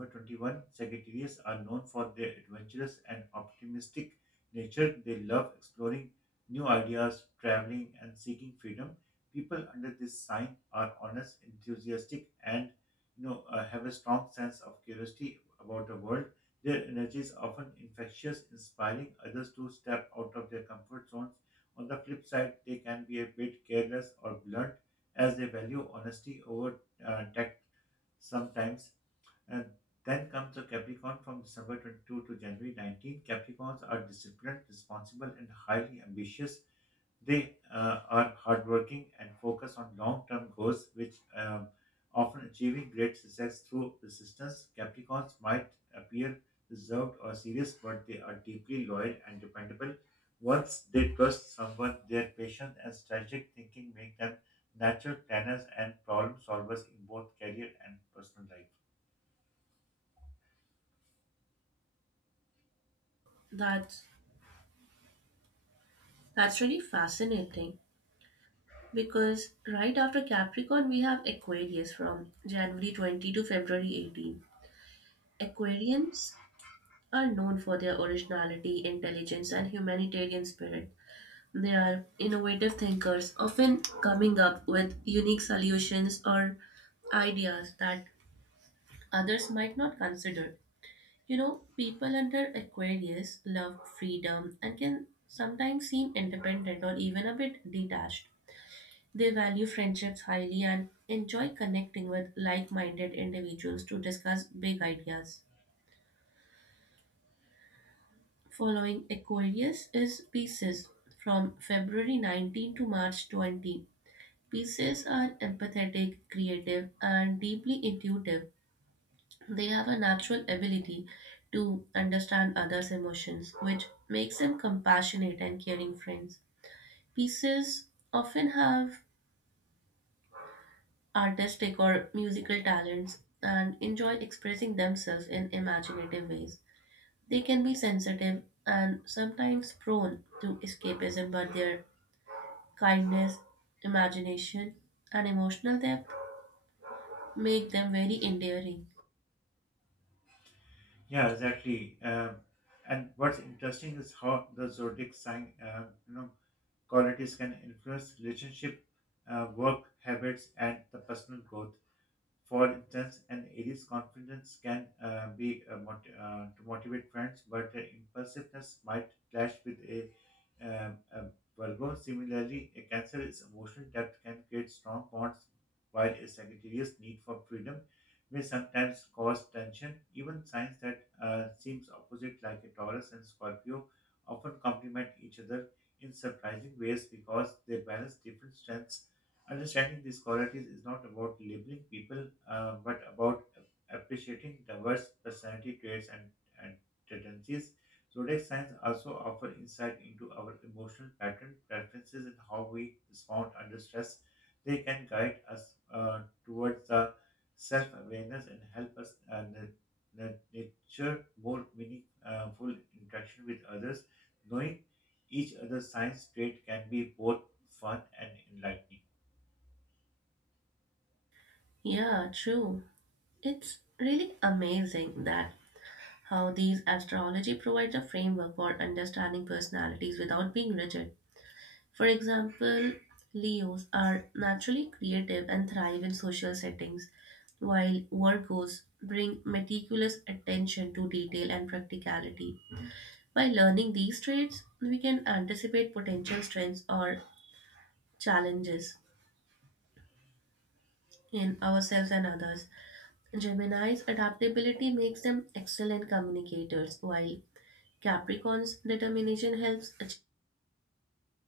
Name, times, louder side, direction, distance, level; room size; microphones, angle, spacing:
voice 1, 0.0-4.0 4.5-6.1 6.5-8.9 9.3-12.7 13.2-16.3 16.6-21.3 21.8-24.7 25.1-27.5 28.2-28.9 29.5-29.7 30.0-36.6 37.3-41.7 42.1-45.7 45.9-46.3 46.7-50.0 50.4-54.4 54.8-58.6 64.4-64.6 68.7-69.0 76.4-77.0 150.3-150.4 150.8-152.4 152.8-156.3 156.9-158.8 159.3-161.7 162.5-170.1 170.6-171.3 171.6-175.4 175.9-177.8 178.3-183.8 184.3-185.7 186.0-189.0 189.5-193.6 193.9-196.3 196.5-196.8 197.1-197.7 198.1-204.1 204.7-207.1 207.6-209.7 210.1-214.0 214.5-214.8 215.3-217.4 217.8-218.8, equal, 5° left, 0.5 m, -38 dB
voice 2, 63.5-64.0 66.4-67.7 68.9-74.4 75.4-76.3 77.1-86.5 87.0-88.0 89.1-90.5 90.8-90.9 91.3-95.0 95.3-98.2 98.5-105.4 108.6-110.9 111.3-113.8 114.2-118.4 119.5-126.3 126.6-127.8 128.1-129.0 130.3-130.7 131.1-133.2 133.4-136.5 137.3-141.9 142.3-143.5 143.8-144.7 145.1-146.5 146.8-148.8 221.8-222.8 223.4-225.5 225.8-231.1 231.4-233.0 233.3-247.3 248.2-248.9 251.3-253.1 253.3-257.4 258.0-260.1, right 2 dB, 90° right, 0.7 m, -32 dB
2.7 x 2.7 x 2.5 m
head